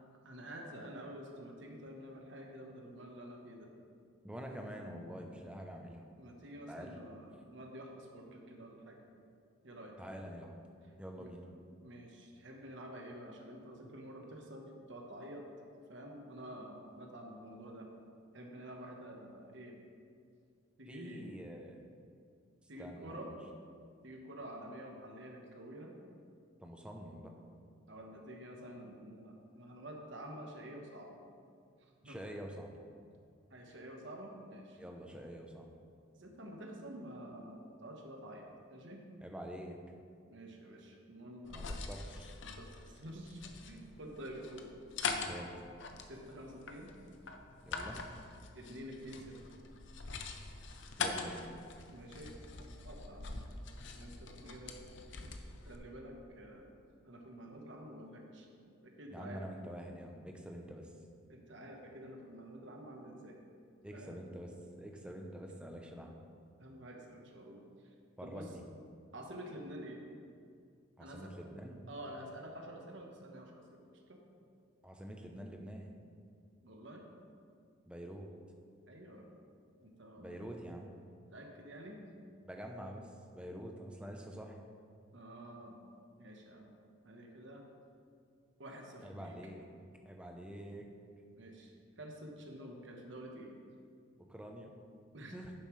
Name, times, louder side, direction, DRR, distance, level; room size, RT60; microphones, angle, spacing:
voice 1, 0.0-3.7 4.3-4.5 6.2-9.0 9.6-10.0 11.2-15.5 15.9-17.9 18.3-19.8 20.8-21.3 22.7-23.3 24.0-25.9 27.9-31.2 31.8-32.2 33.5-34.8 36.1-39.0 40.3-41.7 42.6-44.7 46.1-46.9 48.5-49.4 50.8-50.9 51.9-53.4 53.9-54.8 55.6-56.7 57.0-59.5 61.3-63.4 63.9-64.2 66.6-67.9 68.2-68.5 69.1-70.0 71.0-71.3 71.9-74.2 76.6-77.1 78.9-79.3 79.8-80.5 81.3-82.0 85.1-85.9 86.2-86.7 87.0-87.6 88.6-89.3 91.4-93.5 95.1-95.4, right 1 dB, 65° right, 1 dB, 1.1 m, -49 dB
voice 2, 4.2-6.0 6.7-6.9 10.0-10.6 11.0-11.4 20.9-21.8 22.8-23.4 26.6-27.3 32.0-32.7 34.8-35.7 39.2-39.8 41.5-42.3 45.3-45.5 47.6-48.0 51.0-51.5 59.1-60.9 63.8-64.5 64.8-66.1 68.2-68.6 71.0-71.8 74.8-75.9 77.9-78.3 80.2-81.0 82.4-84.6 89.0-89.7 90.0-90.9 94.3-94.7 95.3-95.5, equal, 5° right, 2 dB, 0.6 m, -46 dB
sound 1, 41.4-55.8, left 4 dB, 65° left, 0.6 m, -44 dB
9.7 x 7.2 x 3.2 m, 2.4 s
head